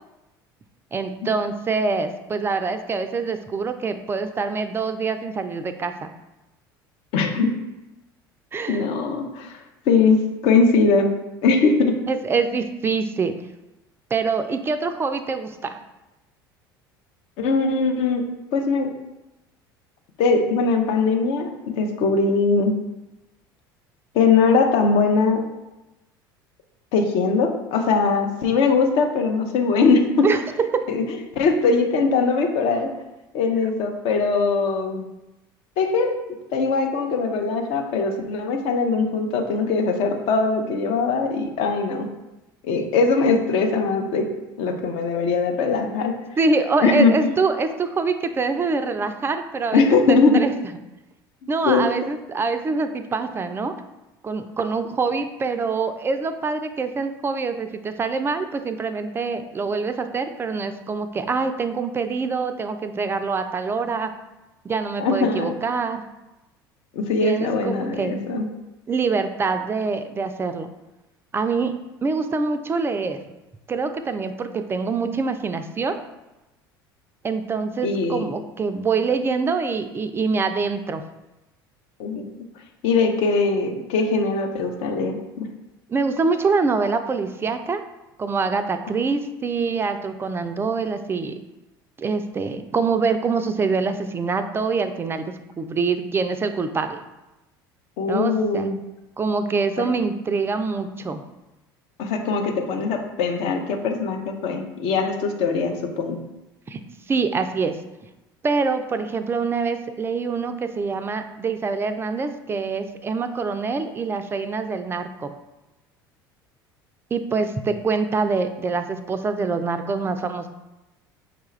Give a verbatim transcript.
Entonces, pues la verdad es que a veces descubro que puedo estarme dos días sin salir de casa. No, sí, coincido. Es, es difícil. Pero, ¿y qué otro hobby te gusta? Mm, pues me, de- bueno, en pandemia descubrí que no era tan buena tejiendo. O sea, sí me gusta, pero no soy buena. Estoy intentando mejorar en eso, pero tejer, da igual como que me relaja, pero si no me sale en un punto, tengo que deshacer todo lo que llevaba y, ay, no. Y eso me estresa más de lo que me debería de relajar. Sí, o- e- es tu, es tu hobby que te deja de relajar, pero a veces te estresa. No, a veces, Sí. a veces así pasa, ¿no? Con, con un hobby, pero es lo padre que es el hobby, o sea, si te sale mal, pues simplemente lo vuelves a hacer, pero no es como que, ay, tengo un pedido, tengo que entregarlo a tal hora, ya no me puedo Ajá. equivocar. Sí, es lo Tienes bueno como de eso. que libertad de, de hacerlo. A mí me gusta mucho leer, creo que también porque tengo mucha imaginación, entonces como Y, que voy leyendo y, y, y me adentro. ¿y de qué, qué género te gusta leer? Me gusta mucho la novela policíaca, como Agatha Christie, Arthur Conan Doyle, así, este, como ver cómo sucedió el asesinato y al final descubrir quién es el culpable, ¿no? O sea, Uh, como que eso me intriga mucho. o sea, como que te pones a pensar qué personaje fue y haces tus teorías, supongo. Sí, así es. Pero, por ejemplo, una vez leí uno que se llama de Isabel Hernández, que es Emma Coronel y las reinas del narco. Y pues te cuenta de, de las esposas de los narcos más famosos.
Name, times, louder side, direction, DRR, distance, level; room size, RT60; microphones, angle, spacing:
voice 1, 0.9-6.1 8.5-8.8 12.1-13.3 14.1-15.8 30.2-30.4 30.7-30.8 46.4-49.8 50.1-50.5 51.5-53.7 54.2-64.1 64.6-66.0 67.2-68.2 68.9-70.7 71.3-73.3 73.7-76.0 77.2-81.0 85.9-87.8 88.2-91.4 92.0-97.0 98.1-98.7 99.2-101.2 106.7-106.8 107.1-107.8 108.4-115.3 117.1-120.5, right 4 dB, 20° right, 8 dB, 0.3 m, -25 dB
voice 2, 7.1-7.5 8.7-9.6 9.9-11.1 11.4-11.9 17.4-18.2 18.5-18.9 20.2-22.7 24.1-25.4 26.9-30.3 30.9-31.0 31.4-32.9 33.3-35.0 35.8-36.1 36.5-42.1 42.6-44.3 44.6-46.1 46.8-47.3 49.7-50.4 51.7-51.9 65.0-65.5 66.9-68.5 77.8-78.2 82.0-82.3 82.8-85.5 98.0-98.8 99.8-99.9 102.0-106.2, left 4 dB, 55° left, 3 dB, 0.6 m, -21 dB
5.8 x 2.3 x 3.1 m, 0.99 s
figure-of-eight pair, 70°, 12 cm